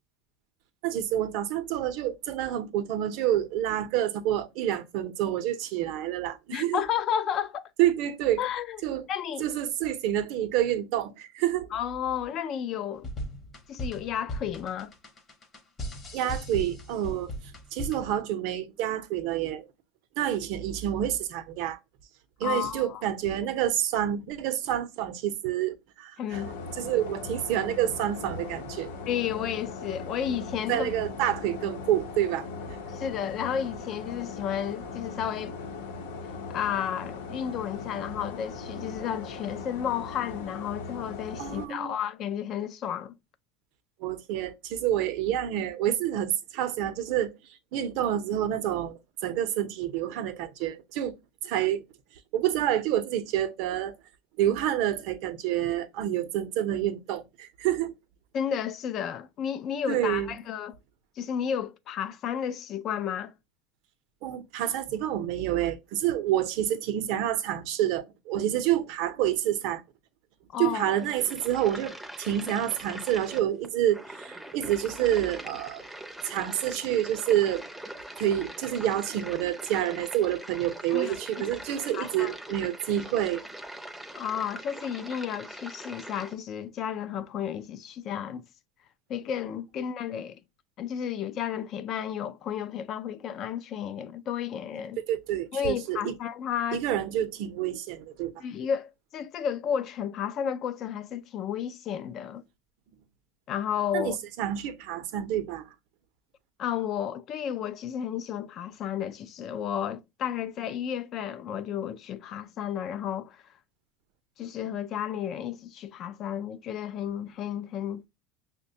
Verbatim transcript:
那其实我早上做的就真的很普通的，就拉个差不多一两分钟我就起来了啦。对对对，就那你就是睡醒的第一个运动。哦，那你有就是有压腿吗？压腿，呃，其实我好久没压腿了耶。那以前以前我会时常压，因为就哦，感觉那个酸那个酸爽，其实很，就是我挺喜欢那个酸爽的感觉，对，我也是，我以前特在那个大腿根部，对吧？是的，然后以前就是喜欢就是稍微啊、运动一下，然后再去就是让全身冒汗，然后之后再洗澡哦，啊，感觉很爽。我天，其实我也一样诶，我也是很超喜欢，就是运动的时候那种整个身体流汗的感觉，就才我不知道诶，就我自己觉得流汗了才感觉啊有真正的运动。真的是的，你你有打对，那个，就是你有爬山的习惯吗？我爬山习惯我没有诶，可是我其实挺想要尝试的。我其实就爬过一次山，就爬哦，了那一次之后，我就挺想要尝试然后就一直一直就是呃尝试去就是可以就是邀请我的家人还是我的朋友陪我一起去，可是就是一直爬山。没有机会。哦，下次一定要去试一下，就是家人和朋友一起去这样子，会更更那个，就是有家人陪伴，有朋友陪伴会更安全一点嘛，多一点人。对对对，因为确实一爬山它一个人就挺危险的，对吧？是一个这这个过程，爬山的过程还是挺危险的。然那你后时常去爬山，对吧？啊，我对我其实很喜欢爬山的。其实我大概在一月份我就去爬山了，然后就是和家里人一起去爬山，就觉得很很很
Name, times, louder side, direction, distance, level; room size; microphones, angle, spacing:
voice 1, 0.8-6.8 7.8-8.4 8.8-9.1 9.4-11.7 16.1-17.3 17.7-19.7 20.2-21.8 22.4-26.4 26.8-28.9 30.7-32.5 41.4-41.9 44.0-47.3 47.7-51.1 51.4-51.8 52.3-54.0 54.4-57.9 59.9-60.3 64.2-69.8 70.6-75.8 76.2-77.6 78.2-83.4 95.1-96.1 96.7-98.4 103.9-105.6, right 11 dB, 65° right, 0.6 m, -28 dB
voice 2, 6.5-7.6 8.4-8.8 9.1-9.5 11.7-13.1 13.7-14.9 22.4-23.0 26.2-26.5 29.1-30.9 32.9-35.5 36.5-43.1 58.3-60.8 61.2-63.3 70.5-70.9 80.9-81.2 81.9-82.3 84.1-88.4 89.1-90.4 90.8-95.0 95.5-96.9 98.4-102.4 103.5-104.2 106.6-113.4 114.4-118.0, left 9 dB, 45° left, 0.4 m, -32 dB
sound 1, 13.0-18.2, equal, 25° left, 0.9 m, -37 dB
Kitchen Ambience During Daytime, 26.3-41.7, left 4 dB, 90° left, 0.8 m, -39 dB
sound 2, 70.7-86.3, right 1 dB, ahead, 0.6 m, -43 dB
5.8 x 2.2 x 2.7 m
supercardioid pair, 130°, 0 cm